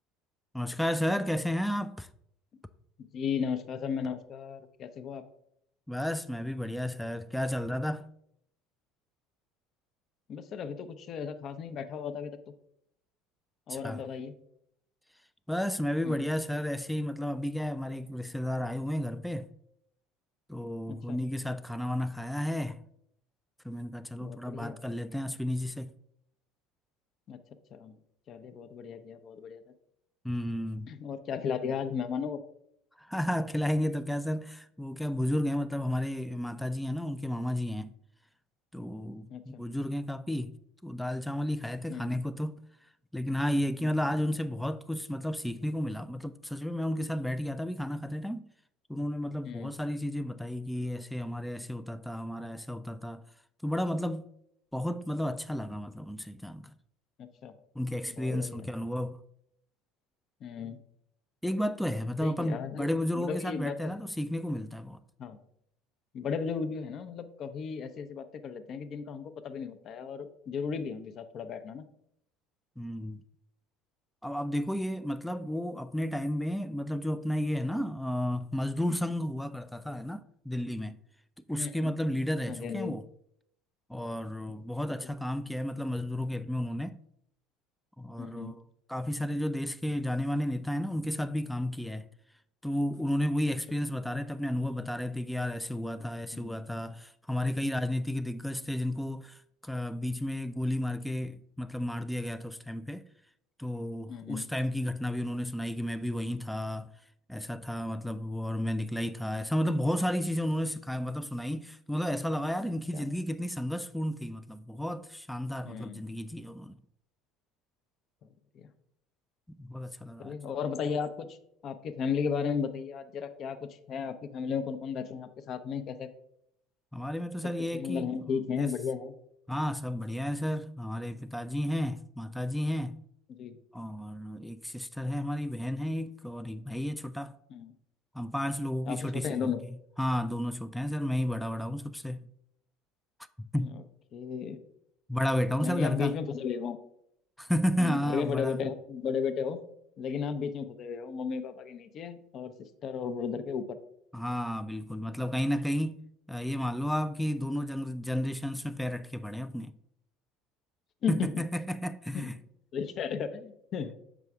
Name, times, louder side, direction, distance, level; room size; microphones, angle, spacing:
voice 1, 0.5-2.1 5.9-8.1 13.7-14.0 15.5-19.5 20.5-22.8 23.6-25.9 30.2-30.9 33.0-37.9 38.7-40.5 40.8-42.5 43.1-48.5 48.9-53.2 53.6-54.3 54.7-56.7 57.8-59.2 61.4-65.0 72.8-73.2 74.2-81.0 81.5-83.1 83.9-87.0 88.0-88.6 88.9-92.1 92.6-103.1 103.6-106.9 107.3-116.8 119.5-120.4 126.9-128.7 129.5-133.0 133.7-137.3 138.1-139.6 140.0-142.3 143.4-143.7 145.1-146.1 147.4-148.6 154.1-156.0 156.3-159.8 161.1-162.4, left 1 dB, 5° left, 0.3 m, -32 dB
voice 2, 3.0-5.2 10.3-12.4 13.7-14.3 16.0-16.3 20.9-21.2 24.2-24.8 27.3-27.4 27.7-28.0 28.3-29.6 30.9-32.4 39.3-39.6 41.9-42.1 49.4-49.7 57.2-57.6 58.2-58.6 60.4-60.8 62.2-62.9 63.1-63.9 65.2-65.4 66.1-71.8 81.6-81.9 82.5-83.0 85.0-85.1 88.2-88.6 96.2-96.6 104.1-104.5 112.9-113.1 115.6-116.0 118.5-118.7 120.2-121.4 121.6-126.1 127.7-129.1 133.4-133.6 137.5-137.7 138.9-139.6 143.6-143.8 144.1-144.6 145.6-146.8 147.8-149.6 150.0-153.8 161.0-161.3 162.1-162.3 162.7-163.9, left 6 dB, 50° left, 0.6 m, -35 dB
5.9 x 4.8 x 3.5 m
hypercardioid pair, 70°, 0 cm